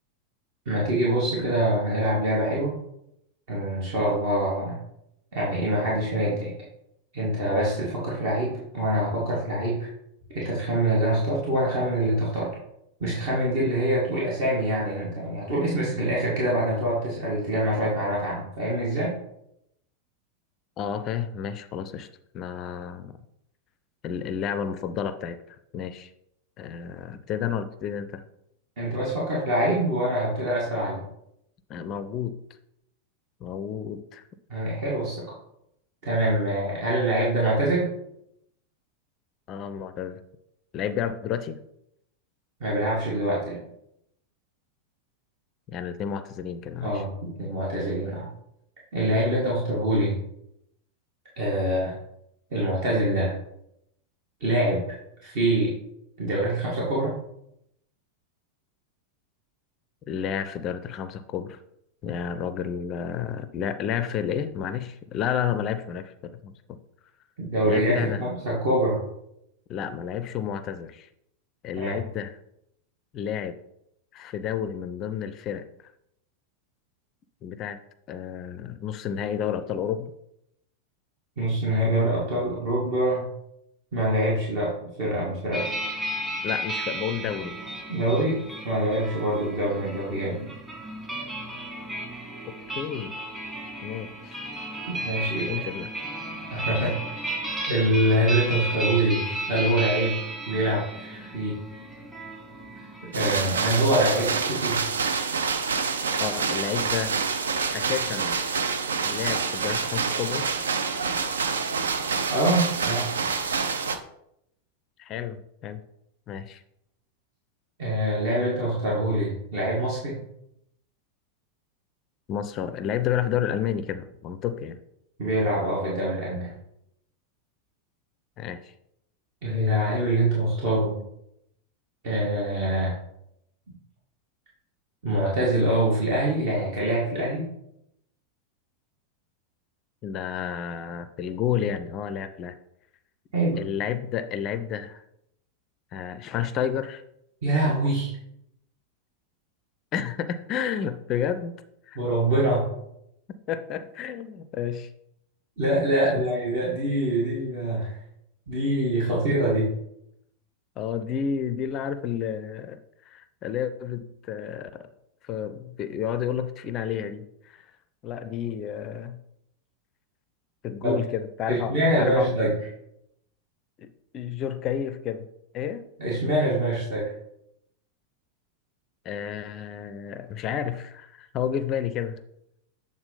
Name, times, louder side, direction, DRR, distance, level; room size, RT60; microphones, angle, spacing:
voice 1, 0.7-2.7 3.5-4.8 5.3-6.5 7.1-9.9 10.3-12.5 13.0-19.1 28.8-31.0 34.5-35.3 36.0-37.9 42.6-43.6 46.8-48.3 48.9-50.2 51.4-51.9 52.5-53.3 54.4-54.8 55.2-55.7 56.2-57.2 67.4-69.0 71.8-72.0 81.4-83.3 83.9-85.7 87.9-88.4 88.6-90.5 95.0-95.5 96.5-96.9 97.7-100.2 100.5-101.6 103.1-104.8 112.3-113.1 117.8-120.2 125.2-126.5 129.4-131.0 132.0-133.0 135.0-137.5 143.3-143.6 147.4-148.1 152.0-152.6 155.6-158.0 158.5-159.7 170.8-170.9 171.5-172.5 176.0-177.1, right 1 dB, 50° right, -6 dB, 1.9 m, -25 dB
voice 2, 20.8-22.1 22.3-23.2 24.0-26.1 26.6-28.2 31.7-32.4 33.4-34.2 39.5-40.2 40.7-41.6 45.7-47.0 60.1-61.6 62.0-66.6 67.6-68.2 69.7-71.1 71.6-72.4 73.1-73.6 74.1-75.6 77.4-77.8 78.1-80.1 86.4-87.5 92.7-93.1 93.8-94.4 95.5-95.9 101.8-101.9 106.2-107.2 107.7-108.4 109.0-110.5 115.0-115.8 116.3-116.6 122.3-124.8 128.4-128.7 140.0-142.6 143.6-145.0 145.9-147.0 149.9-151.5 151.9-152.0 153.3-154.9 156.1-156.2 160.8-162.8 163.0-164.9 165.2-167.7 168.0-169.2 170.6-172.3 173.8-173.9 174.1-175.3 175.5-175.9 179.0-182.2, left 9 dB, 35° left, 11 dB, 0.4 m, -31 dB
sound 1, 85.5-103.7, right 1 dB, 15° right, 1.9 m, -34 dB
sound 2, 103.1-114.0, right 5 dB, 70° right, 0.5 m, -27 dB
7.9 x 3.6 x 3.9 m, 0.78 s
figure-of-eight pair, 90°, 0 cm